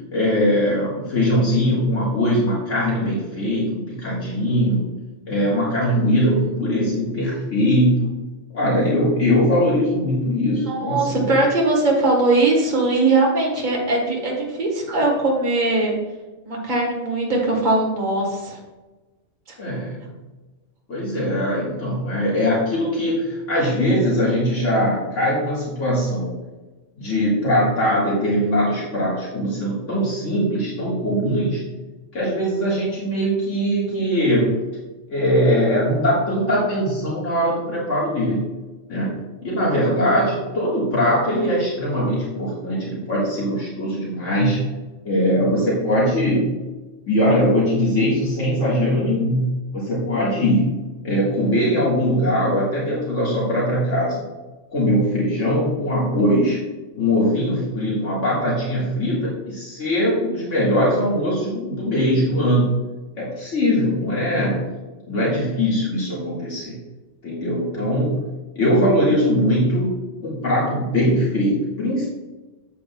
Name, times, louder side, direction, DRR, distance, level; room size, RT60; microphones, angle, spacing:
voice 1, 0.0-4.8 5.3-8.1 8.5-11.3 19.6-20.0 20.9-26.4 27.0-31.6 32.1-34.5 35.1-38.6 38.9-39.1 39.4-44.6 45.0-46.5 47.1-50.8 51.0-54.3 54.7-56.6 57.0-62.7 63.2-64.6 65.1-66.8 67.2-68.2 68.6-69.9 70.2-72.1, equal, 75° left, -7 dB, 2.2 m, -21 dB
voice 2, 10.7-16.0 16.4-18.6 19.5-19.6, right 2 dB, 35° right, -1 dB, 1.6 m, -20 dB
8.3 x 7.7 x 2.3 m, 1.2 s
omnidirectional pair, 1.3 m